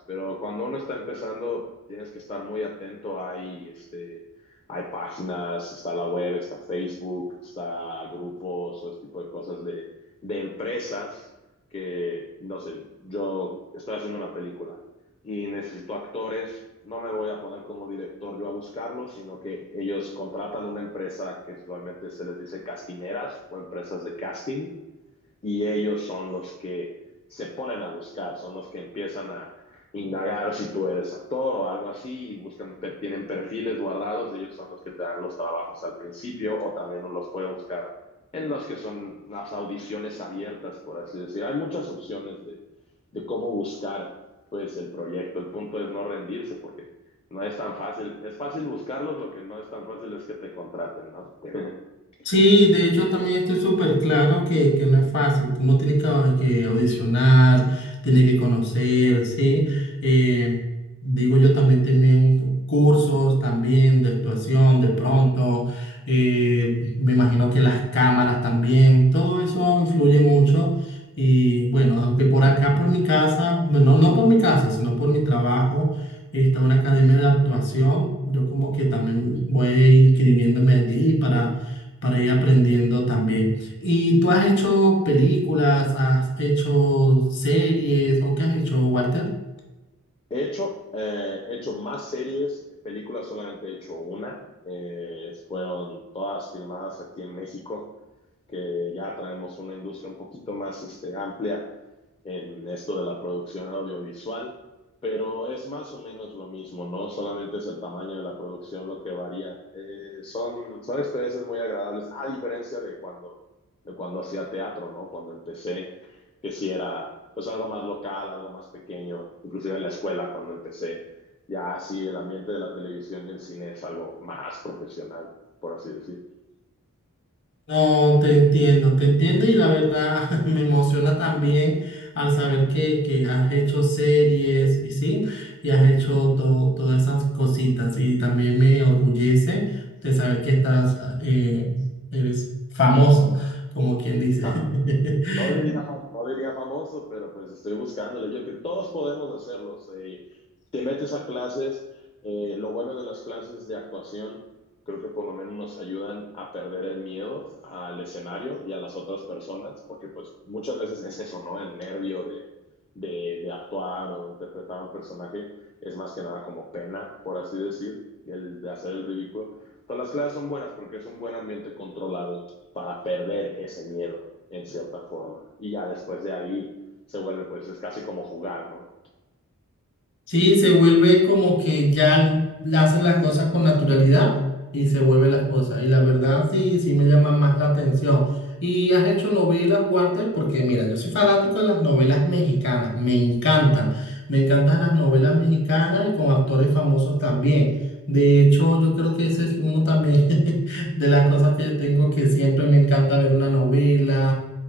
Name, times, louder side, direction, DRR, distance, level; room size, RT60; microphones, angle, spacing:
voice 1, 0.1-4.2 4.5-9.8 10.2-11.3 11.7-14.8 15.2-24.7 25.4-26.9 27.3-37.9 38.3-42.6 43.1-44.1 44.5-46.9 47.3-51.7 90.3-97.8 98.5-101.7 102.2-104.5 105.0-113.4 113.8-117.1 117.4-121.0 121.5-125.3 125.6-126.2 144.4-144.7 145.3-150.2 150.7-154.4 154.9-159.7 160.0-162.5 163.0-165.5 165.8-168.0 168.3-169.5 169.9-172.4 172.7-176.7 177.1-178.9, left 1 dB, 25° left, -1 dB, 0.4 m, -33 dB
voice 2, 52.2-60.6 61.0-70.7 71.2-75.9 76.3-81.6 82.0-83.5 83.8-89.3 127.7-139.7 140.0-141.9 142.1-142.4 142.7-145.7 180.3-184.3 184.7-188.3 188.6-197.7 198.1-204.3, right 1 dB, 55° left, 2 dB, 0.9 m, -19 dB
4.0 x 3.7 x 3.4 m, 1.0 s
head